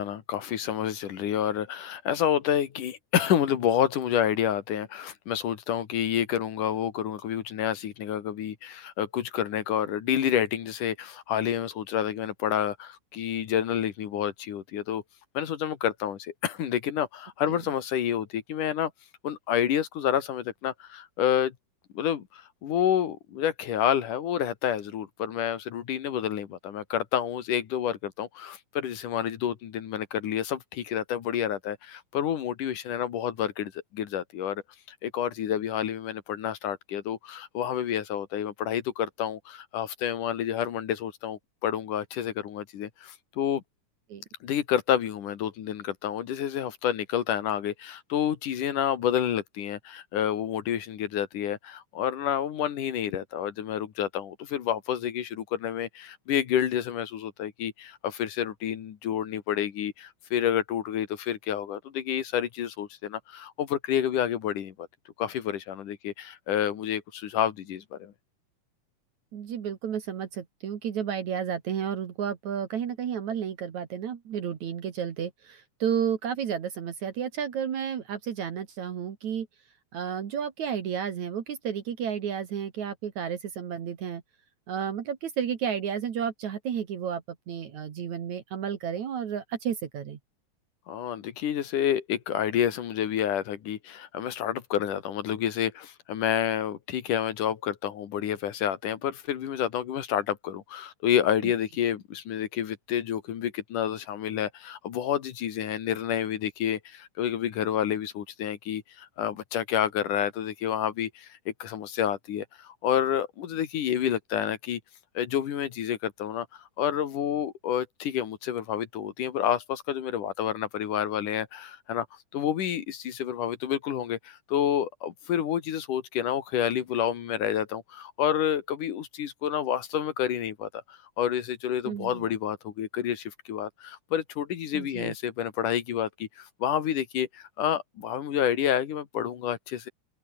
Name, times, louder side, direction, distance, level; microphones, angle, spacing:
voice 1, 0.0-15.0 15.3-18.9 19.2-21.5 21.9-34.6 35.0-43.6 44.4-64.9 65.2-68.1 90.9-114.8 115.1-116.5 116.8-122.1 122.3-139.9, left 10 dB, 75° left, 3.4 m, -29 dB
voice 2, 69.3-79.5 79.9-84.2 84.7-90.2 101.4-101.5 131.9-132.3 134.7-135.1, right 8 dB, 65° right, 3.2 m, -32 dB
omnidirectional pair, 3.7 m